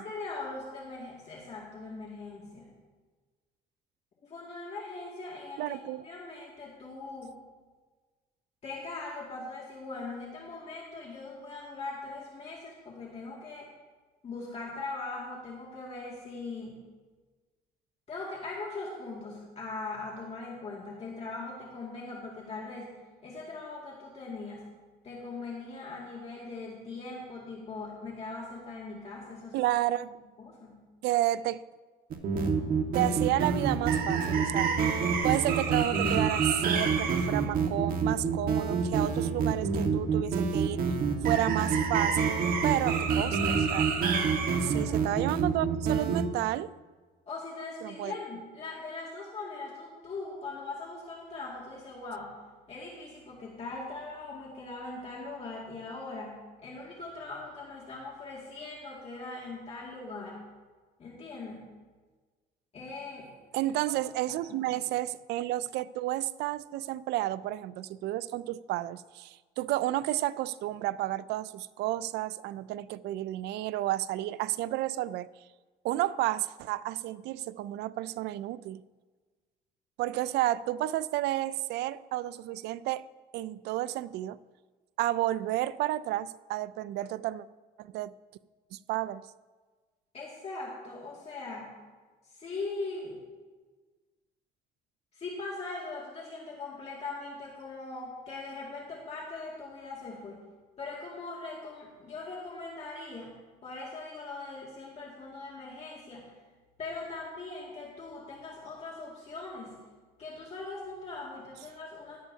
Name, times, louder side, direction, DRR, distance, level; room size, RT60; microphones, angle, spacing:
voice 1, 0.0-2.7 4.2-5.8 6.0-7.4 8.6-13.7 14.2-16.8 18.1-22.9 23.2-24.7 25.0-29.7 30.4-30.8 44.7-45.3 47.3-52.4 52.7-60.4 61.0-61.7 62.7-63.3 63.9-64.0 64.3-64.6 90.1-91.7 92.2-93.2 95.1-100.4 100.8-103.4 103.6-106.3 106.8-109.8 110.2-112.2, left 3 dB, 40° left, -4 dB, 2.2 m, -40 dB
voice 2, 5.6-6.0 29.5-30.2 31.0-31.6 32.9-34.7 35.2-40.8 41.2-42.3 42.6-43.9 44.6-46.7 47.8-48.1 63.5-75.3 75.8-78.8 80.0-83.0 83.3-84.4 85.0-87.5 87.8-88.1 88.7-89.3, right 14 dB, 80° right, 17 dB, 0.4 m, -31 dB
sound 1, 32.1-46.2, right 5 dB, 60° right, 1.5 m, -27 dB
16.5 x 12.0 x 2.8 m, 1.4 s
cardioid pair, 110°, 17 cm